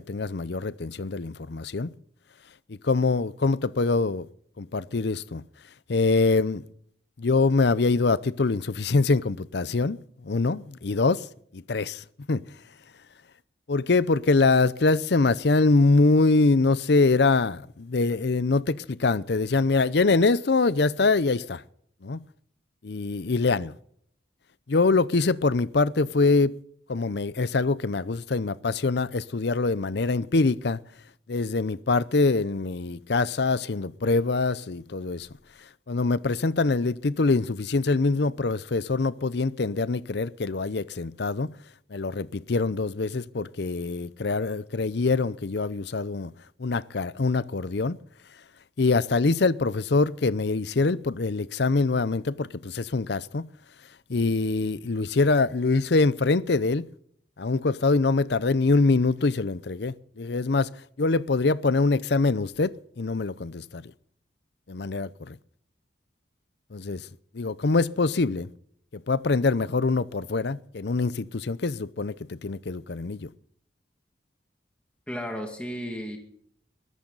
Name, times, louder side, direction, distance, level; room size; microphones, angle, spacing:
voice 1, 0.0-1.9 2.7-4.3 4.6-5.4 5.9-6.6 7.2-11.3 11.5-12.4 13.7-21.6 22.0-22.2 22.8-23.7 24.7-26.6 26.9-30.8 31.3-35.3 35.9-41.5 41.9-46.3 46.6-48.0 48.8-53.5 54.1-56.9 57.4-60.7 61.0-63.9 64.7-65.4 66.7-67.1 67.3-68.5 68.9-73.3, left 3 dB, 60° left, 0.6 m, -24 dB
voice 2, 75.1-76.2, equal, 5° left, 2.1 m, -33 dB
22.0 x 13.5 x 4.0 m
head